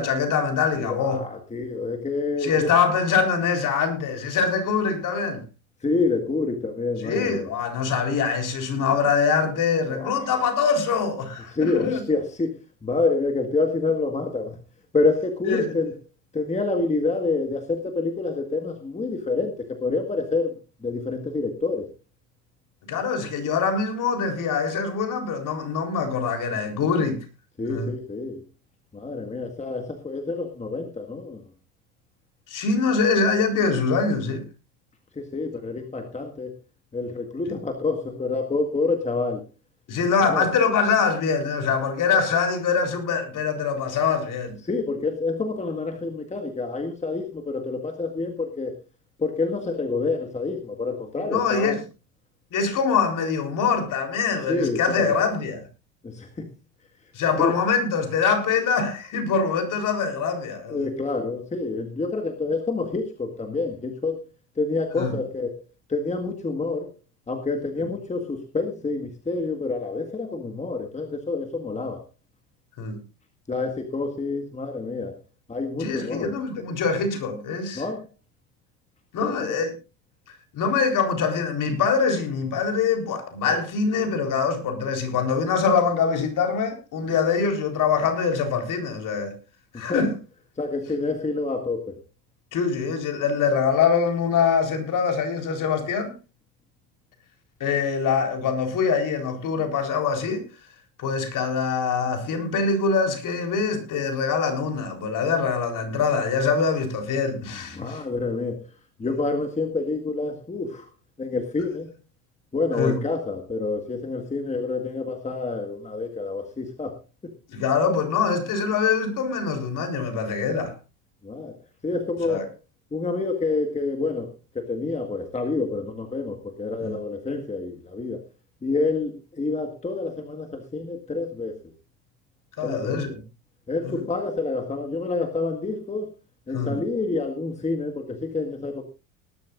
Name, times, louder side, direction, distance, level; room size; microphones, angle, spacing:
voice 1, 0.0-1.2 2.4-5.4 7.0-12.0 15.5-15.7 22.8-27.2 27.7-27.9 32.5-34.4 39.9-44.6 51.2-51.8 52.5-55.6 57.1-60.9 65.0-65.2 72.8-73.0 75.8-77.8 79.1-79.7 80.5-89.3 89.7-90.1 92.5-96.1 97.6-100.4 101.0-108.0 112.8-113.0 117.5-120.7 122.2-122.4 126.8-127.0 132.6-133.2 133.8-134.0 136.5-136.8, left 5 dB, 45° left, 4.1 m, -24 dB
voice 2, 0.7-2.7 5.8-7.5 9.9-10.3 11.5-14.6 14.9-16.0 16.3-21.9 27.6-28.4 28.9-31.5 35.1-36.5 36.9-39.4 40.3-40.5 44.6-48.7 49.2-51.8 54.5-55.2 56.0-56.5 57.4-57.5 60.7-64.2 64.6-66.9 67.3-72.0 73.5-75.2 75.5-76.4 77.8-78.1 79.2-79.6 89.7-90.1 90.6-91.9 107.7-108.7 109.0-110.9 111.2-111.9 112.5-117.3 121.2-121.6 121.8-122.5 122.9-128.2 128.6-131.6 132.6-133.0 133.7-136.1 136.5-138.8, left 3 dB, 15° left, 1.9 m, -28 dB
19.5 x 12.0 x 2.6 m
hypercardioid pair, 95°, 44 cm